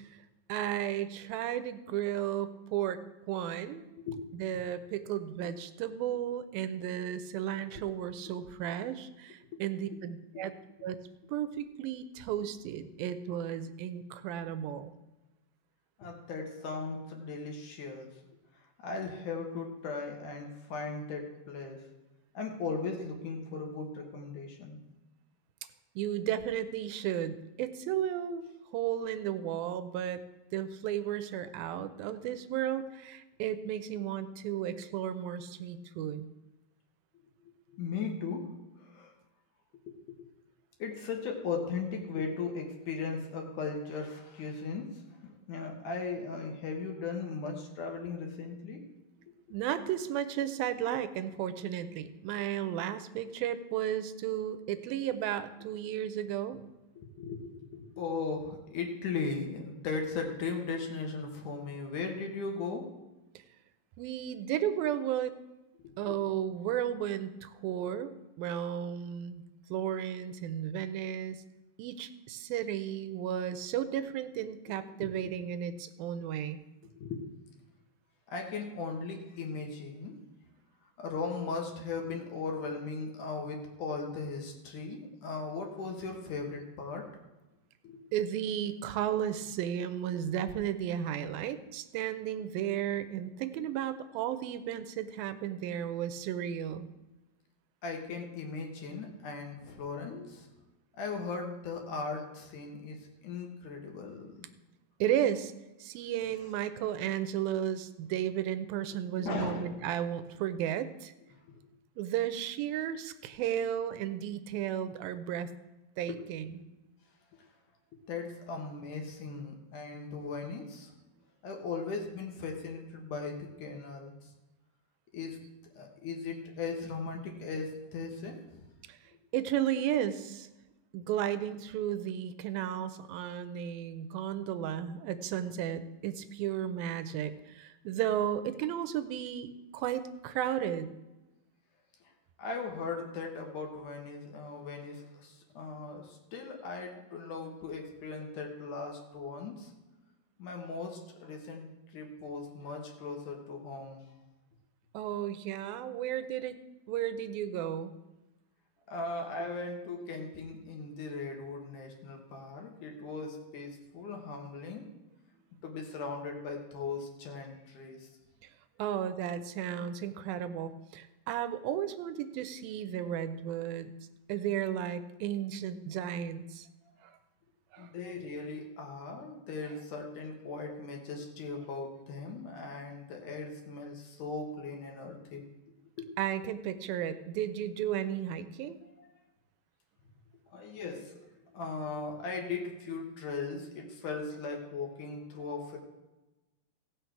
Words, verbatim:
I tried to grill pork one. The pickled vegetable and the cilantro were so fresh, and the baguette was perfectly toasted. It was incredible. Uh, that sounds delicious. I'll have to try and find that place. I'm always looking for a good recommendation. You definitely should. It's a little hole in the wall, but the flavors are out of this world. It makes me want to explore more street food. Me too. It's such an authentic way to experience a culture's cuisines. Uh, I uh, have you done much traveling recently? Not as much as I'd like, unfortunately. My last big trip was to Italy about two years ago. Oh, Italy. That's a dream destination for me. Where did you go? We did a whirlwind, a whirlwind tour Rome, Florence, and Venice. Each city was so different and captivating in its own way. I can only imagine. Rome must have been overwhelming uh, with all the history. Uh, what was your favorite part? The Colosseum was definitely a highlight. Standing there and thinking about all the events that happened there was surreal. I can imagine. And Florence? I've heard the art scene is incredible. It is. Seeing Michelangelo's David in person was a moment I won't forget. The sheer scale and detail are breathtaking. That's amazing. And Venice? I've always been fascinated by the canals. Is, uh, is it as romantic as they say? It really is. Gliding through the canals on a gondola at sunset, it's pure magic. Though it can also be quite crowded. I've heard that about Venice. Uh, Venice. Uh, still, I'd love to experience that last once. My most recent trip was much closer to home. Oh yeah, where did it where did you go? Uh, I went to camping in the Redwood National Park. It was peaceful, humbling to be surrounded by those giant trees. Oh, that sounds incredible. I've always wanted to see the redwoods. They're like ancient giants. They really are. There is certain quiet majesty about them, and the air smells so clean and earthy. I can picture it. Did you do any hiking? Uh, yes, uh, I did few trails. It felt like walking through a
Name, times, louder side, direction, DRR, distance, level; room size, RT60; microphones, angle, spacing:
voice 1, 0.5-3.0 3.3-3.8 4.3-10.5 10.8-11.0 11.3-14.9 26.0-28.5 28.7-30.2 30.5-36.3 49.5-56.6 63.4-63.5 64.0-65.4 66.0-69.4 69.7-71.4 71.8-76.6 88.1-96.9 105.0-105.5 105.8-111.1 112.0-115.5 116.0-116.6 128.9-129.0 129.3-130.5 130.9-140.9 154.9-156.6 156.9-157.9 168.8-173.9 174.3-176.7 177.0-177.1 177.7-177.9 186.2-188.8, right 10 dB, 80° right, 11 dB, 2.4 m, -34 dB
voice 2, 16.0-18.2 18.8-21.9 22.3-24.8 37.7-38.5 38.8-39.1 39.9-40.3 40.8-45.0 45.5-48.8 57.0-62.9 65.8-66.2 75.0-75.3 76.9-77.2 78.3-80.2 81.0-87.1 87.8-88.0 97.8-100.5 101.0-104.5 109.2-109.8 111.5-111.6 116.1-116.2 118.1-120.9 121.4-124.3 125.1-125.4 125.8-128.6 142.4-149.7 150.4-151.7 151.9-154.1 158.9-164.9 165.6-168.1 177.8-185.4 186.0-186.1 189.0-189.1 190.5-191.2 191.5-195.8, left 4 dB, 65° left, 2 dB, 2.5 m, -38 dB
16.5 x 6.4 x 4.6 m, 1.1 s
omnidirectional pair, 4.3 m